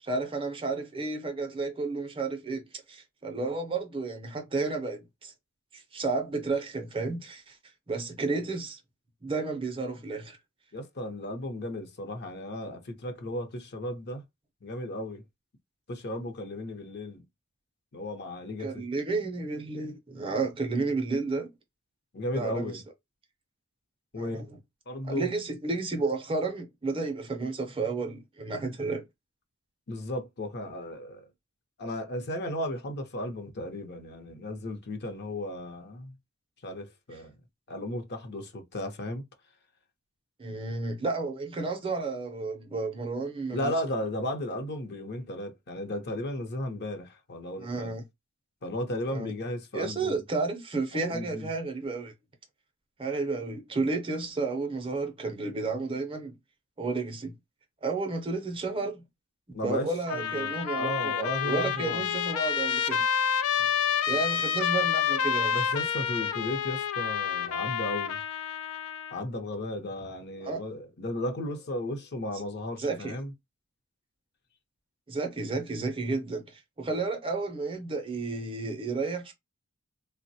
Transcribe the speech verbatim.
مش عارف أنا مش عارف إيه، فجأة تلاقي كله مش عارف إيه. فاللي هو برضه يعني حتى هنا بقت ساعات بترخم، فاهم؟ بس كريتيفز دايما بيظهروا في الآخر. يا اسطى الالبوم جامد الصراحه، يعني انا في تراك اللي هو طش شباب ده جامد قوي. طش شباب وكلميني بالليل اللي هو مع ليجاسي، كلميني بالليل، آه كلميني بالليل ده، جامد ده عالمي قوي. الصراحة. آه. وبرضه ليجاسي ليجاسي مؤخرا بدأ يبقى فنان صف أول من ناحية الراب. بالظبط وكان انا سامع ان هو بيحضر في البوم تقريبا، يعني نزل تويتر ان هو مش عارف آه، الامور تحدث وبتاع فاهم. مم، لا هو يمكن قصده على ب- مروان لا لا موسى. ده ده بعد الالبوم بيومين ثلاثه، يعني ده تقريبا نزلها امبارح ولا اول امبارح. آه. فاللي هو تقريبا آه. بيجهز في يس، البوم تعرف في حاجة في جديد. حاجة غريبة أوي، حاجة غريبة أوي. توليت يس أول ما ظهر كان اللي بيدعمه دايما هو ليجاسي. أول ما توليت اتشهر ما بقى بقاش ولا كأنهم اه يعرفوا، ولا كانوا ولا يعرفوا كأنهم بعض. شافوا بعض قبل كده. يعني ما خدناش بالنا احنا كده بس مثلا. يا اسطى تو- توليت يا اسطى عدى قوي، عدى بغباء ده يعني اه، الو- ده ده كله لسه وشه ما ما ظهرش ذكي فاهم. ذكي ذكي ذكي جدا. وخلي بالك أول ما يبدأ ي- يريح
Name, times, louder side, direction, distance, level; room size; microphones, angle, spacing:
voice 1, 0.0-5.3 5.7-7.6 7.9-8.8 9.2-10.4 18.6-21.5 22.3-22.8 24.2-24.6 25.0-29.0 37.1-37.2 40.4-43.7 47.6-48.0 49.1-49.3 49.7-52.1 53.0-56.4 56.8-57.3 57.8-59.0 59.6-63.0 64.1-65.6 70.4-70.6 72.3-72.4 72.8-73.2 75.1-79.3, right 3 dB, 25° right, 0.5 m, -32 dB
voice 2, 10.7-14.2 14.6-15.2 15.9-17.2 17.9-18.8 22.1-22.8 24.1-24.4 24.9-25.3 29.9-31.3 31.8-36.1 36.6-37.4 37.7-39.2 43.5-47.9 48.6-50.1 50.9-51.5 59.5-62.1 65.5-68.2 69.1-73.3, left 1 dB, 50° left, 0.7 m, -35 dB
Trumpet, 60.1-69.2, left 8 dB, 85° left, 0.4 m, -29 dB
3.4 x 2.1 x 2.7 m
head